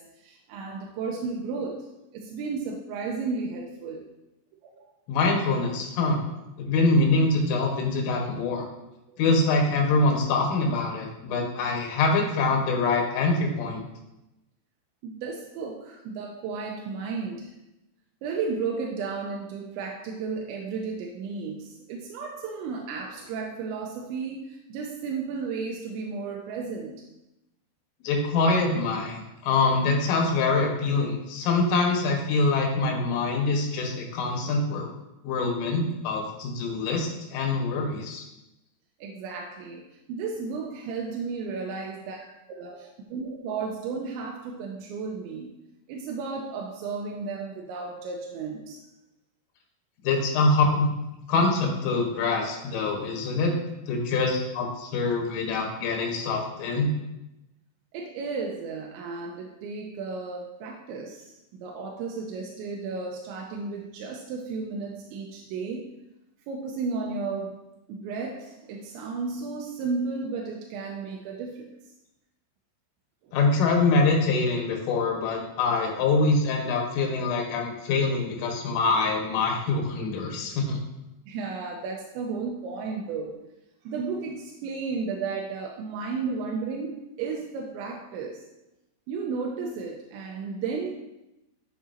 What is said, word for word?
and personal growth. It's been surprisingly helpful. Mindfulness, huh? I've been meaning to delve into that more. Feels like everyone's talking about it, but I haven't found the right entry point. This book, The Quiet Mind, really broke it down into practical everyday techniques. It's not some abstract philosophy, just simple ways to be more present. The quiet mind. Um, that sounds very appealing. Sometimes I feel like my mind is just a constant whirl- whirlwind of to-do lists and worries. Exactly. This book helped me realize that uh, these thoughts don't have to control me. It's about observing them without judgment. That's a hard concept to grasp, though, isn't it? To just observe without getting sucked in. It is, uh, and it take uh, practice. The author suggested uh, starting with just a few minutes each day, focusing on your breath. It sounds so simple, but it can make a difference. I've tried meditating before, but I always end up feeling like I'm failing because my mind wanders. Yeah, that's the whole point, though. The book explained that uh, mind wandering is the practice. You notice it and then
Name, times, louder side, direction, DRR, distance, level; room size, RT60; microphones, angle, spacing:
voice 1, 0.0-1.9 2.1-4.1 4.6-4.9 9.1-9.2 15.0-17.6 18.2-27.0 39.0-45.5 45.9-48.8 57.9-65.9 66.5-67.6 67.9-71.7 73.2-73.4 81.3-83.3 83.8-88.5 89.1-90.9, right 4 dB, 85° right, 0 dB, 2.9 m, -33 dB
voice 2, 5.1-6.2 6.6-8.7 9.2-13.8 28.1-34.9 35.2-38.2 50.0-50.9 51.3-53.5 53.9-56.9 73.3-80.8, left 3 dB, 85° left, 1 dB, 3.8 m, -24 dB
8.9 x 7.9 x 2.7 m, 0.92 s
omnidirectional pair, 5.6 m